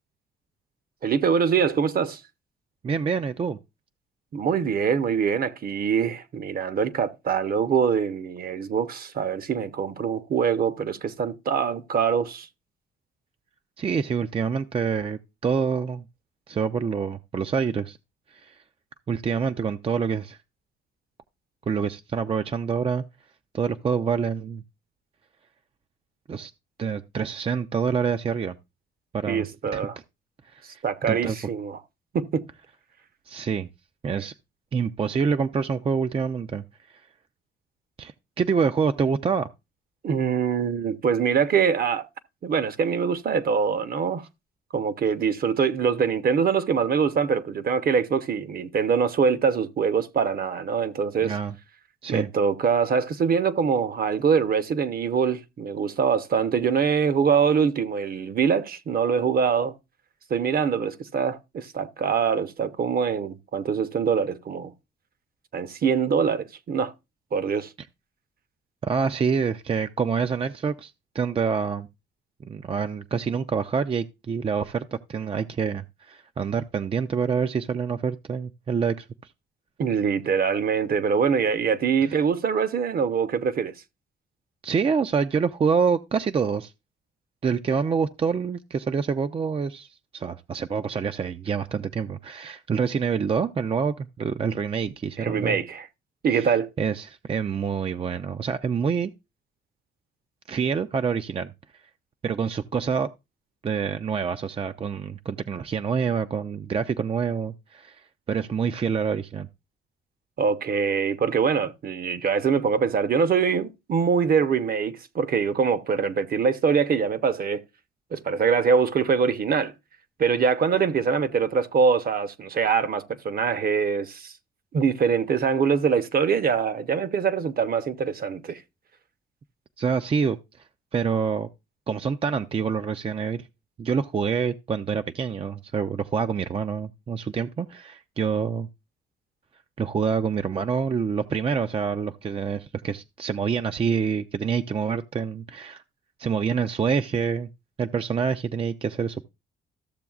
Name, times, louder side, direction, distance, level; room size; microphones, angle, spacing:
voice 1, 1.0-2.2 4.3-12.5 29.3-30.0 30.6-31.8 32.1-32.5 40.0-42.0 42.4-44.2 44.7-51.3 52.1-59.7 60.3-64.7 65.5-66.9 67.3-67.7 79.8-83.7 95.2-95.9 96.2-96.7 110.4-117.6 118.1-119.7 120.2-124.3 124.7-128.6, right 6 dB, 50° right, 0.7 m, -24 dB
voice 2, 2.8-3.6 13.8-16.1 16.5-18.0 18.3-18.6 19.1-20.4 21.7-23.0 23.5-24.6 26.3-26.5 26.8-28.6 29.1-29.5 29.7-29.8 30.4-31.4 33.3-33.7 34.0-34.3 34.7-37.0 38.0-39.5 51.2-51.6 52.0-52.3 68.8-71.9 72.4-79.3 84.6-86.7 87.4-95.6 96.3-99.1 100.5-101.5 102.2-103.1 103.6-109.5 129.8-130.4 130.9-131.5 131.9-133.5 133.8-138.7 139.8-145.8 146.2-147.5 147.8-149.2, right 6 dB, 30° right, 0.4 m, -26 dB
13.5 x 6.8 x 2.3 m
cardioid pair, 90°, 20 cm